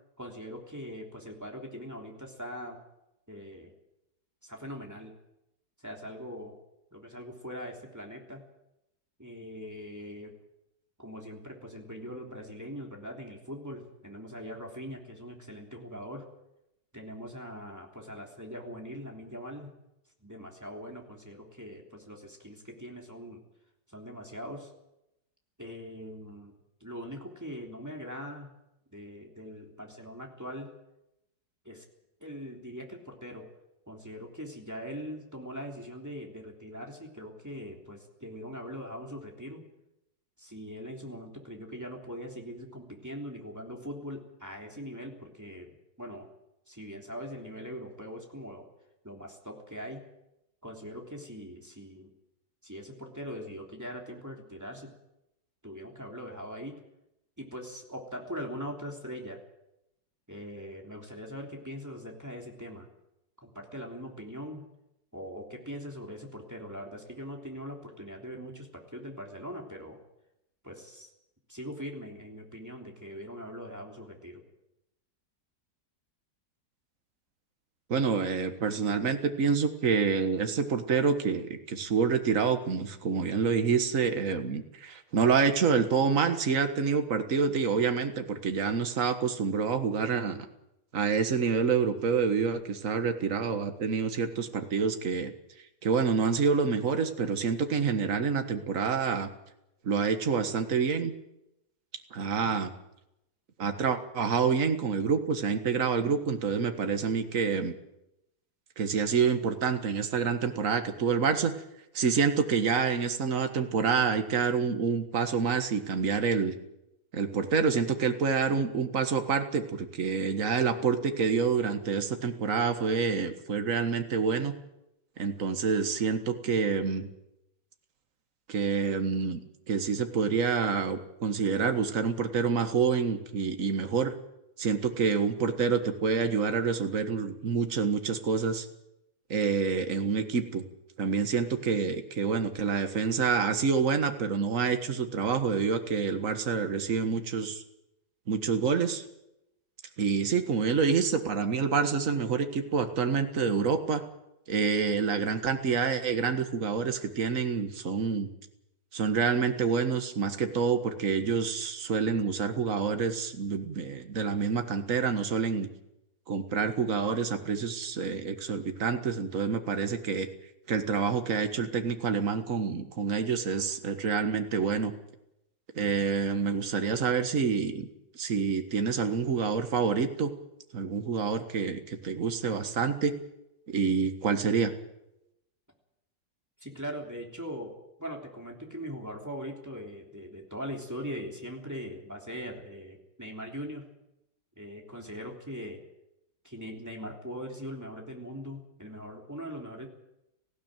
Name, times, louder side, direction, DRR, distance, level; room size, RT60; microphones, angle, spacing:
voice 1, 0.2-2.8 3.3-3.7 4.4-5.1 5.8-6.5 6.9-8.4 9.2-10.3 11.0-16.2 16.9-19.7 20.2-23.4 23.9-24.7 25.6-26.5 26.8-28.5 28.9-30.7 31.6-31.8 32.2-33.4 33.9-39.6 40.4-45.7 46.0-46.2 46.7-48.6 49.0-50.0 50.6-52.1 52.6-54.9 55.6-56.7 57.4-59.4 60.3-62.9 63.4-64.7 65.1-70.0 70.6-71.1 71.5-74.4 186.6-187.7 188.0-193.9 194.6-195.8 196.4-199.9, equal, 10° right, 1 dB, 3.2 m, -41 dB
voice 2, 77.9-90.5 90.9-95.3 95.8-99.3 99.8-101.1 102.1-102.7 103.6-107.7 108.8-111.5 111.9-116.5 117.1-124.5 125.2-127.1 128.5-129.4 129.7-134.1 134.6-138.7 139.3-140.6 141.0-147.6 148.3-149.0 150.0-154.0 154.5-158.3 158.9-165.7 166.3-170.3 170.7-174.9 175.8-177.9 178.2-180.3 180.7-183.1 183.7-184.7, right 5 dB, 50° right, 7 dB, 1.8 m, -27 dB
19.0 x 15.5 x 9.0 m, 0.86 s
omnidirectional pair, 1.9 m